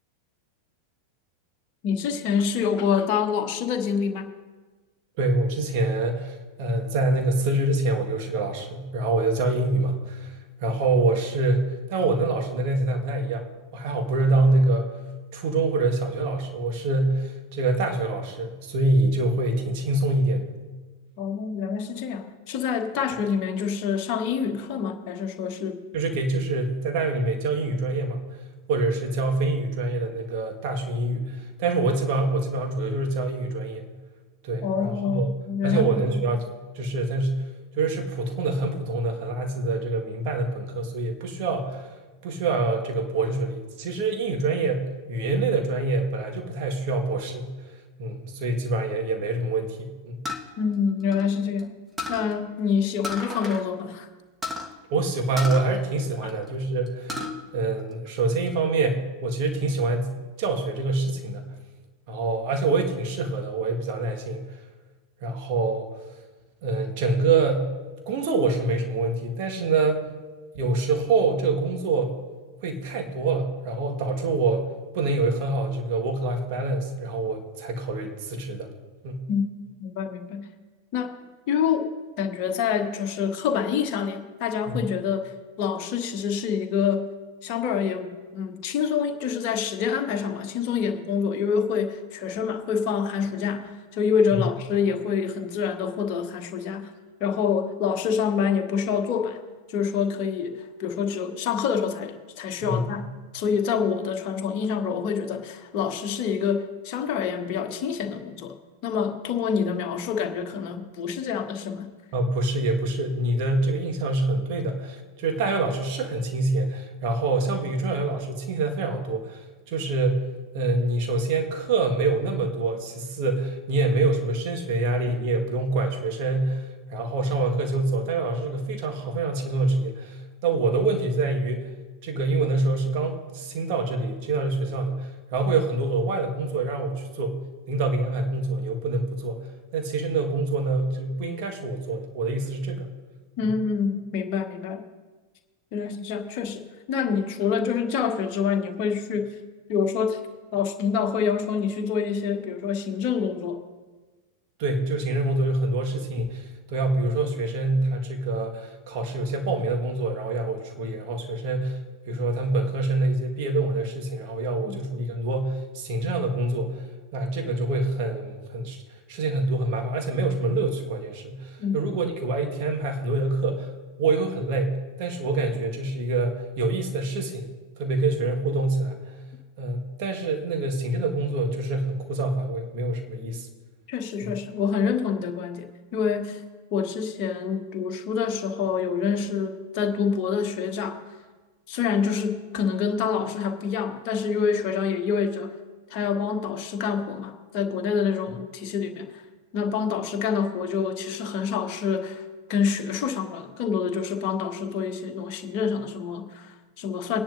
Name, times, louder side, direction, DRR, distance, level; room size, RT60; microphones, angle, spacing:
voice 1, 1.8-4.3 21.2-25.8 34.6-36.0 50.6-51.7 52.1-54.1 79.3-79.5 79.8-80.5 80.9-81.1 81.5-81.9 82.2-85.3 85.6-87.1 87.4-96.9 97.2-99.4 99.7-103.0 103.3-108.5 108.8-111.9 143.4-144.8 145.7-149.3 149.7-150.2 150.5-153.6 171.6-171.8 183.9-186.4 186.7-191.0 191.7-195.5 195.9-199.2 199.5-202.2 202.5-207.2, left 7 dB, 45° left, 4 dB, 1.2 m, -26 dB
voice 2, 5.2-13.4 13.7-14.9 15.3-20.5 25.9-28.2 28.7-33.9 34.4-35.3 35.6-36.5 36.7-37.4 37.8-41.9 42.2-47.5 48.0-50.2 54.9-57.2 57.5-60.1 60.4-61.4 62.1-64.4 65.2-65.9 66.6-67.7 68.1-70.1 70.5-72.1 72.6-74.7 74.9-78.7 79.0-79.2 84.7-84.8 94.3-94.5 102.6-103.1 112.1-119.4 119.7-120.2 120.5-126.6 126.9-131.7 132.0-137.4 137.7-139.4 139.7-142.9 143.4-143.5 154.6-161.8 162.1-166.8 167.1-168.8 169.1-173.7 174.0-179.0 179.6-183.5 184.2-184.3, right 2 dB, 45° right, 2 dB, 1.6 m, -26 dB
sound 1, 50.2-51.6 52.0-52.3 53.0-53.7 53.9-54.0 54.4-54.7 55.4-56.5 56.9-57.4 57.8-58.5, left 2 dB, 10° right, 1.5 m, -33 dB
20.5 x 10.5 x 2.6 m, 1.3 s
figure-of-eight pair, 90°, 0 cm